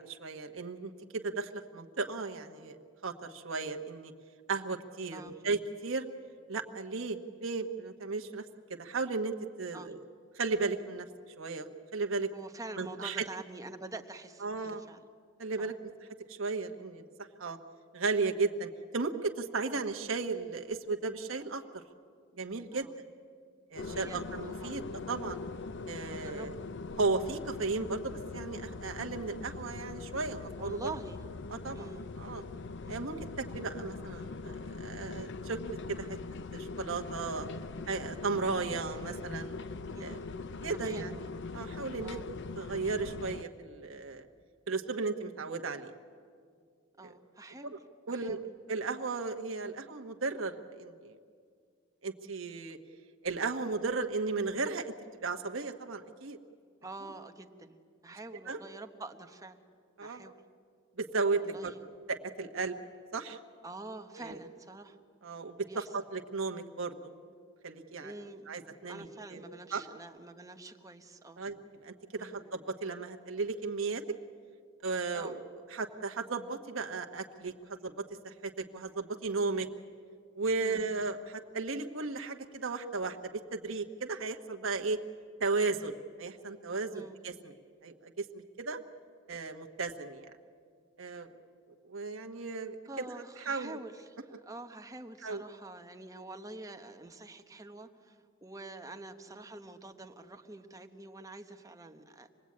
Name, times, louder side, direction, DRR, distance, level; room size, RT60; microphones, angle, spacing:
voice 1, 0.0-2.8 3.0-4.1 4.5-6.0 6.5-8.4 8.7-10.0 10.3-11.1 11.4-11.7 11.9-12.3 12.8-13.2 14.4-14.8 15.4-15.7 16.3-17.0 17.4-17.6 17.9-21.8 22.4-23.1 23.7-25.4 25.9-26.5 27.0-30.9 31.5-31.9 32.2-32.4 32.9-36.2 36.5-37.5 37.9-39.6 40.0-40.2 40.6-41.2 41.5-42.2 42.6-44.3 44.7-45.9 47.0-47.1 47.6-47.8 48.1-48.4 48.7-51.2 52.0-52.8 53.2-54.8 55.2-56.4 57.0-57.1 58.5-58.6 60.0-60.3 61.0-61.7 62.1-62.8 63.1-63.4 64.1-64.4 65.2-67.1 67.6-68.1 68.5-69.4 69.7-69.8 71.4-71.9 72.2-74.0 74.8-79.7 80.4-85.0 85.4-87.5 87.8-88.8 89.3-90.3 91.0-91.3 91.8-93.0 93.4-93.7 95.2-95.4, right 4 dB, 70° right, 4 dB, 1.2 m, -35 dB
voice 2, 12.3-15.1 15.6-15.8 22.7-22.9 23.9-24.3 24.6-24.8 26.1-26.5 30.6-31.2 31.7-32.0 32.8-33.0 39.9-40.2 40.8-41.2 42.0-42.3 47.0-47.7 48.1-48.4 56.8-57.8 58.0-59.6 60.0-60.4 61.4-61.8 63.6-65.0 65.7-65.9 68.0-68.5 68.9-71.5 72.1-72.3 75.1-75.4 80.6-80.9 86.9-87.2 92.9-94.1 94.4-102.3, right 2 dB, 15° right, 6 dB, 1.1 m, -46 dB
sound 1, 23.8-43.4, left 3 dB, 60° left, 0.6 m, -42 dB
26.0 x 19.5 x 8.6 m, 2.1 s
head